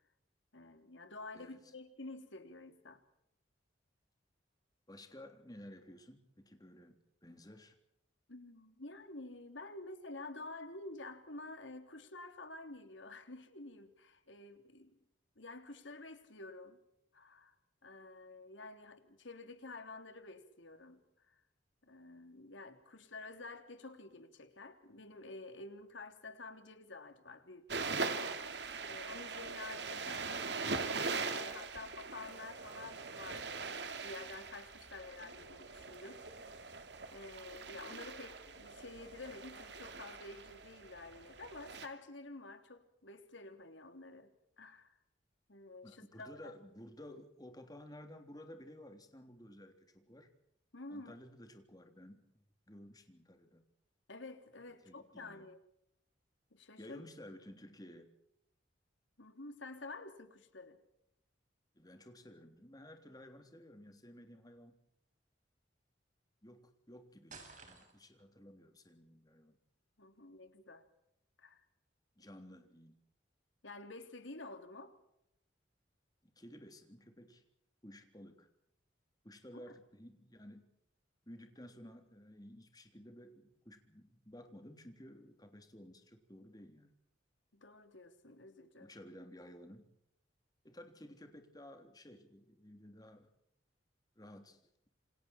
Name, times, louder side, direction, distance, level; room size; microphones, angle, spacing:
voice 1, 0.5-3.0 8.3-15.0 15.4-16.8 17.1-17.5 17.8-21.4 21.8-28.2 28.8-36.2 36.6-36.7 37.1-44.9 45.5-46.5 50.7-51.1 54.1-55.6 56.5-57.0 59.2-60.8 70.0-70.9 71.4-71.6 73.6-75.0 79.5-79.6 87.5-88.9, left 2 dB, 85° left, 3.2 m, -50 dB
voice 2, 1.3-1.7 4.9-7.8 45.8-50.3 50.9-53.6 54.8-55.5 56.8-58.1 61.7-64.8 66.4-69.6 72.2-73.0 76.2-77.4 77.8-78.5 79.2-80.6 81.3-86.9 88.8-89.9 90.6-93.3 94.1-94.6, left 1 dB, 20° left, 3.4 m, -54 dB
sound 1, 27.7-41.9, right 4 dB, 65° right, 2.8 m, -42 dB
sound 2, 67.3-68.2, right 4 dB, 40° right, 6.5 m, -53 dB
28.0 x 26.5 x 4.5 m
head